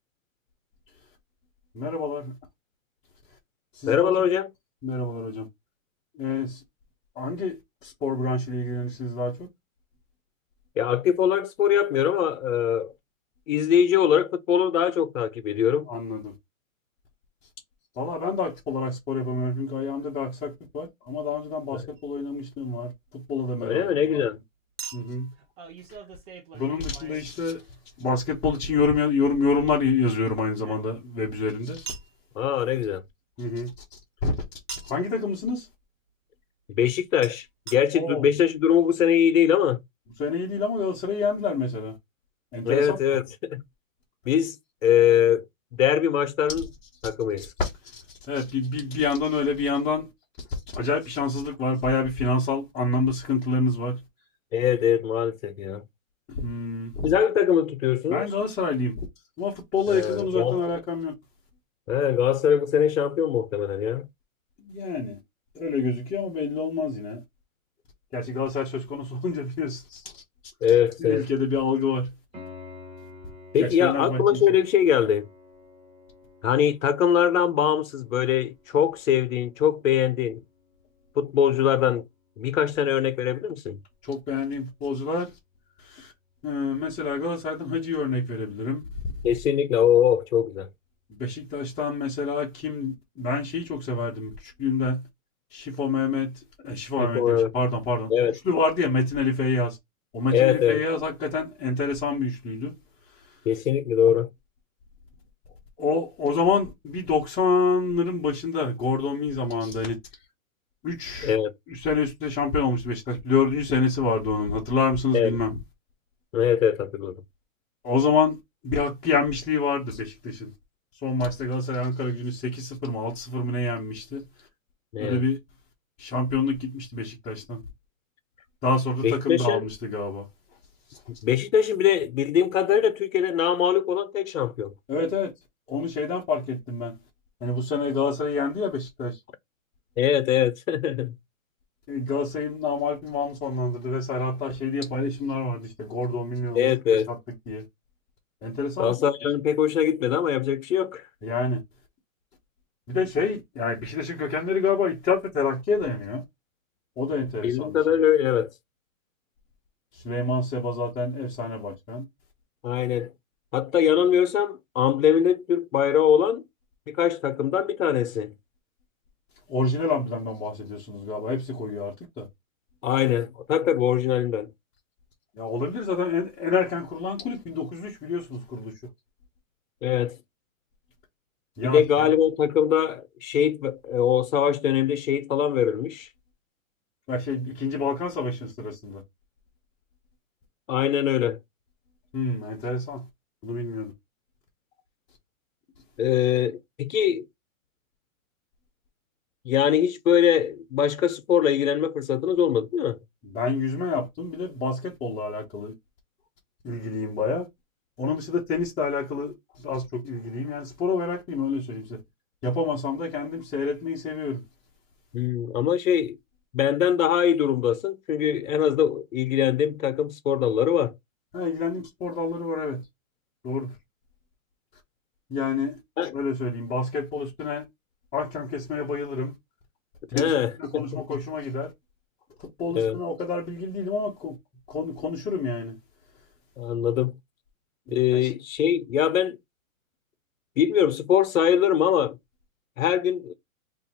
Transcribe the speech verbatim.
Merhabalar. Size Merhabalar hocam. Merhabalar hocam. Ee, hangi spor branşıyla ilgilenirsiniz daha çok? Ya aktif olarak spor yapmıyorum ama e, izleyici olarak futbolu daha çok takip ediyorum. Anladım. Valla ben de aktif olarak spor yapamıyorum çünkü ayağımda bir aksaklık var. Ama daha önceden basketbol oynamışlığım var. Futbola da merak. Öyle mi? Ne güzel. Hı hı. Bunun dışında işte basketbol için yorum yorum yorumlar yazıyorum aynı zamanda web üzerinde. Aa ne güzel. Hı hı. Hangi takımlısınız? Beşiktaş. Gerçi Oo. Beşiktaş'ın durumu bu sene iyi değil ama. Bu sene iyi değil ama Galatasaray'ı yendiler mesela. Enteresan. Evet evet. Biz e, derbi maçlarının takımıyız. Evet bir, bir, bir yandan öyle bir yandan acayip bir şanssızlık var. Bayağı bir finansal anlamda sıkıntılarınız var. Evet evet maalesef ya. Hmm. Siz hangi takımı tutuyorsunuz? Ben Galatasaraylıyım. Ama futbolla yakından ee, uzaktan Gal- alakam yok. He, Galatasaray bu sene şampiyon muhtemelen ya. Yani öyle gözüküyor ama belli olmaz yine. Gerçi Galatasaray söz konusu olunca biliyorsunuz. Evet, evet. Ülkede bir algı var. Peki gerçekten ya aklıma şöyle bir şey geldi. Hani takımlardan bağımsız böyle çok sevdiğin, çok beğendiğin futbolculardan birkaç tane örnek verebilir misin? Çok beğendiğim futbolcular ee, mesela Galatasaray'dan Hacı'ya örnek verebilirim. Kesinlikle o çok güzel. Beşiktaş'tan mesela kim? Ben şeyi çok severdim. Küçüklüğümde Şifo Mehmet, e, Şifo Mehmet demiş, pardon pardon. Evet. Üçlü vardı ya Metin Ali Feyyaz. O Metin evet, Ali evet. Feyyaz hakikaten enteresan bir üçlüydü. Kesinlikle doğru. O o zaman bir doksanların başında Gordon Min zamanında hani üç evet. sene üstte şampiyon olmuştu Beşiktaş. dördüncü senesi vardı onun. Hatırlar mısınız evet. bilmem. Evet evet hatırladım. O zaman bir hakkı yenmişliği vardı Beşiktaş'ın. Son maçta Galatasaray Ankaragücü'nü sekiz sıfır mı altı sıfır mı ne yenmişti. Böyle evet. bir şampiyonluk gitmişti Beşiktaş'tan. Daha sonra da takım dağılmıştı galiba. Beşiktaş'ın bile bildiğim kadarıyla Türkiye'de namağlup olan tek şampiyon. Evet evet. Onu şeyden fark ettim ben. Yani bu sene Galatasaray'ı yendi ya Beşiktaş. Evet evet. Galatasaray'ın namağlup ünvanını sonlandırdı vesaire. Hatta şey diye paylaşımlar vardı işte. Gordon milyon evet, evet. sattık diye. Enteresan. Galatasaray'ın pek hoşuna gitmedi ama yapacak bir şey yok. Yani. Bir de şey yani Beşiktaş'ın kökenleri galiba İttihat ve Terakki'ye dayanıyor. O da enteresan. Bildiğim kadarıyla öyle evet. Süleyman Seba zaten efsane başkan. Aynen. Hatta yanılmıyorsam ambleminde Türk bayrağı olan birkaç takımdan bir tanesi. Orijinal amblemden bahsediyorsunuz galiba. Hepsi koyuyor artık da. Aynen. Tabii tabii orijinalinden. Ya olabilir zaten en, en erken kurulan kulüp bin dokuz yüz üç biliyorsunuz kuruluşu. Evet. Bir ya, de galiba o takımda şehit o savaş döneminde şehit falan verilmiş. Ya şey ikinci Balkan Savaşı'nın sırasında. Aynen öyle. Hmm, enteresan. Bunu bilmiyordum. Ee, peki yani hiç böyle başka sporla ilgilenme fırsatınız olmadı değil mi? Ben yüzme yaptım. Bir de basketbolla alakalı ilgiliyim bayağı. Onun dışında tenisle alakalı az çok ilgiliyim. Yani spora meraklıyım öyle söyleyeyim size. Yapamasam da kendim seyretmeyi seviyorum. Hmm, ama şey benden daha iyi durumdasın. Çünkü en az da ilgilendiğim takım spor dalları var. Ha, ilgilendiğim spor dalları var evet. Doğrudur. Yani şöyle söyleyeyim. Basketbol üstüne ahkam kesmeye bayılırım. Tenis konuşma hoşuma gider. Futbol üstüne evet. o kadar bilgili değilim ama kon- konuşurum yani. Anladım. Ee, şey ya ben bilmiyorum spor sayılırım ama her gün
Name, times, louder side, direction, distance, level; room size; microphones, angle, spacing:
voice 1, 1.7-2.3 3.7-4.1 4.8-5.5 6.1-6.6 7.2-7.6 7.8-9.5 15.9-16.3 18.0-24.2 24.9-25.3 26.5-27.6 28.0-31.9 33.4-33.7 34.2-34.4 34.7-35.7 37.9-38.3 40.2-41.9 42.5-43.0 47.4-50.1 50.5-54.0 56.4-57.1 58.1-59.1 59.4-61.1 64.6-65.2 65.5-67.2 68.1-70.2 71.0-72.1 73.6-74.4 84.0-85.3 85.8-86.1 86.4-88.8 91.2-95.0 95.5-98.1 98.4-99.8 100.1-102.8 105.8-110.0 110.8-111.3 111.7-115.6 117.8-120.5 121.0-124.3 125.0-125.4 126.0-127.6 128.6-130.3 130.9-131.0 134.9-135.3 135.7-136.9 137.4-139.2 141.9-147.2 147.5-147.6 148.4-149.0 151.2-151.6 152.9-156.2 157.0-157.8 159.9-162.0 169.5-172.3 175.3-178.7 181.6-181.8 187.1-189.0 192.1-193.0 193.4-193.9 203.2-205.7 206.6-207.5 208.0-212.0 212.4-214.4 221.3-222.8 223.4-223.7 225.3-225.8 226.1-227.6 228.1-229.3 230.1-231.7 232.6-234.4 234.7-235.8 237.9-238.3, left 4 dB, 20° left, 0.8 m, -27 dB
voice 2, 3.9-4.5 10.8-12.9 13.5-15.9 23.6-24.4 32.4-33.0 36.7-37.4 37.7-39.8 42.6-43.6 44.3-44.5 44.8-45.4 45.8-46.6 47.0-47.5 54.5-55.8 57.0-58.3 59.9-60.6 61.9-64.1 70.6-71.2 73.5-75.3 76.4-80.4 81.2-82.0 82.4-83.8 89.2-90.7 97.0-97.5 98.1-98.3 100.3-100.8 103.5-104.3 111.2-111.5 115.1-115.4 116.3-117.1 124.9-125.2 129.0-129.6 131.2-134.7 140.0-141.1 146.5-147.1 148.8-151.0 157.4-158.5 162.6-163.1 163.5-166.4 166.9-168.3 172.8-174.5 179.8-180.2 181.6-186.1 190.7-191.4 196.0-197.2 199.4-203.0 215.1-216.2 216.5-220.9 226.0-226.1 230.1-231.2 232.7-233.0 236.6-237.1 237.9-239.4 240.6-242.2 242.8-243.3, left 9 dB, 70° left, 0.8 m, -22 dB
Chink clink, 22.0-22.1 24.8-28.0 29.5-31.2 31.9-32.1 34.7-35.1 37.2-37.3 37.7-37.8 38.4-38.5 38.7-38.8, right 7 dB, 45° right, 1.0 m, -42 dB
Piano, 72.3-83.0 86.3-86.4, left 3 dB, 15° right, 1.7 m, -50 dB
2.8 x 2.6 x 4.0 m
hypercardioid pair, 140°, 41 cm